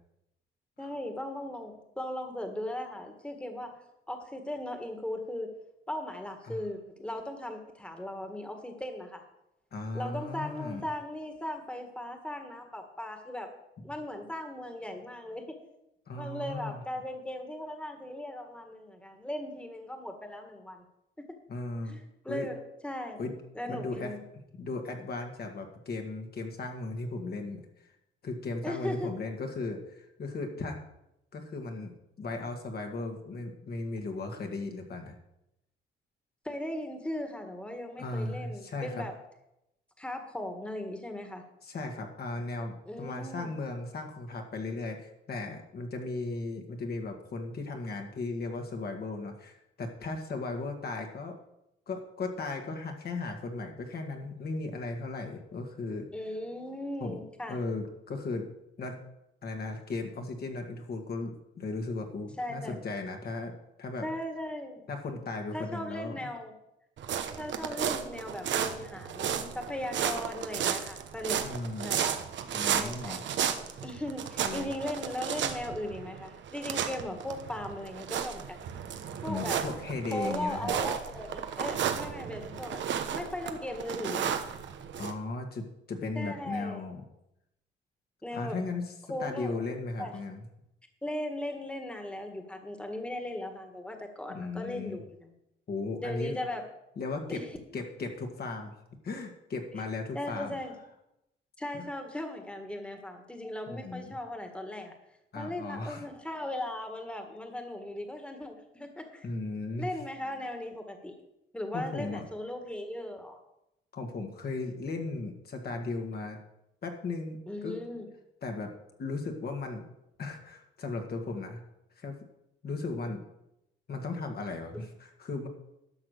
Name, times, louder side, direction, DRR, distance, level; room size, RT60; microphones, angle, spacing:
voice 1, 0.8-3.7 4.1-5.5 5.9-9.2 9.9-13.5 13.8-15.4 16.2-20.8 21.8-23.2 23.5-24.2 28.6-29.1 36.4-39.1 40.0-41.4 42.8-43.5 56.1-57.6 62.4-62.8 64.0-64.8 65.5-66.5 67.4-71.4 71.8-72.1 72.7-73.3 73.8-78.6 79.2-79.6 80.1-82.8 83.1-84.4 86.1-86.8 88.2-88.6 89.1-89.5 90.0-90.2 91.0-95.3 96.0-96.6 97.3-97.5 100.1-100.7 101.6-104.9 105.3-109.3 109.8-111.1 111.5-113.4 117.5-118.1, left 1 dB, 5° left, 4 dB, 1.8 m, -38 dB
voice 2, 9.7-10.9 16.1-16.8 21.5-22.0 22.3-22.5 23.2-23.3 23.7-24.1 24.5-27.6 28.2-30.8 31.3-35.1 38.0-39.0 41.6-51.4 51.9-56.1 57.0-57.2 57.5-58.5 58.8-59.0 59.4-63.5 63.8-64.1 64.9-66.2 71.4-72.0 72.5-73.2 74.4-74.7 79.3-80.7 85.0-87.0 88.3-88.8 89.2-90.4 94.3-95.0 95.7-96.4 97.0-97.4 97.7-98.7 99.0-100.5 101.7-101.8 103.7-104.2 105.3-106.1 109.2-109.9 111.7-112.2 113.9-116.4 116.8-117.8 118.4-118.7 119.0-119.8 120.2-121.6 122.0-122.2 122.6-123.2 123.9-125.5, left 3 dB, 50° left, 3 dB, 1.9 m, -36 dB
sound 1, 67.0-85.1, right 8 dB, 70° right, 1.1 m, -34 dB
12.0 x 6.1 x 6.6 m, 0.86 s
cardioid pair, 90°, 20 cm